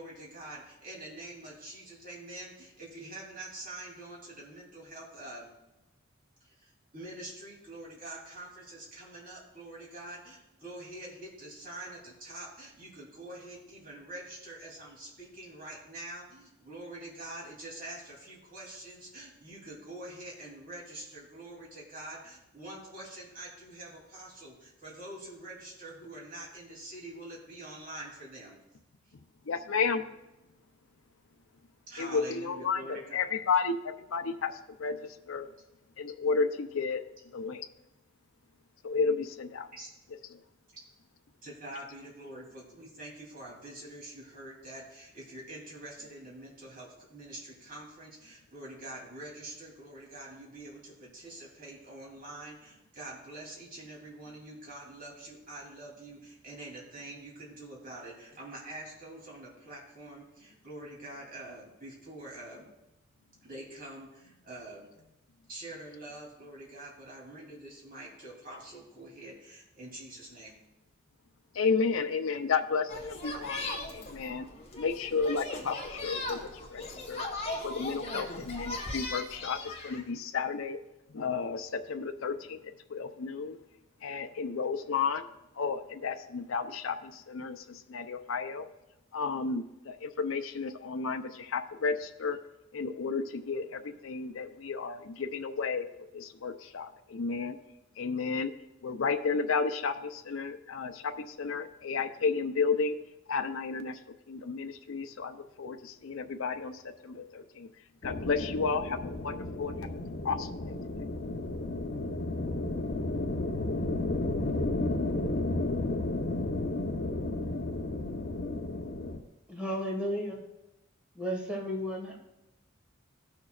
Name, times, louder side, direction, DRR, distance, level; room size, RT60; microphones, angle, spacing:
voice 1, 0.0-5.5 6.4-28.6 31.9-33.2 39.7-39.9 41.4-62.7 63.4-64.9 65.5-70.6, right 1 dB, 45° right, -4 dB, 3.0 m, -45 dB
voice 2, 29.5-30.0 32.0-32.8 33.1-34.5 34.8-35.0 35.3-35.5 36.0-37.0 37.3-37.6 38.8-39.7 71.5-74.4 74.8-77.2 77.6-80.8 81.1-82.6 82.9-83.6 84.0-85.2 85.6-87.6 87.9-88.6 89.1-92.4 92.7-95.8 96.1-97.6 98.0-98.5 98.8-103.0 103.3-104.0 104.3-107.7 108.0-109.8 110.2-110.8, left 5 dB, 80° left, 6 dB, 0.6 m, -32 dB
sound 1, 72.9-80.0, left 2 dB, 30° left, 1.3 m, -38 dB
sound 2, 108.0-119.2, left 2 dB, 50° left, 0.8 m, -33 dB
voice 3, 119.5-120.4 121.1-122.2, equal, 5° right, 0 dB, 1.5 m, -33 dB
17.5 x 6.5 x 2.4 m, 0.94 s
head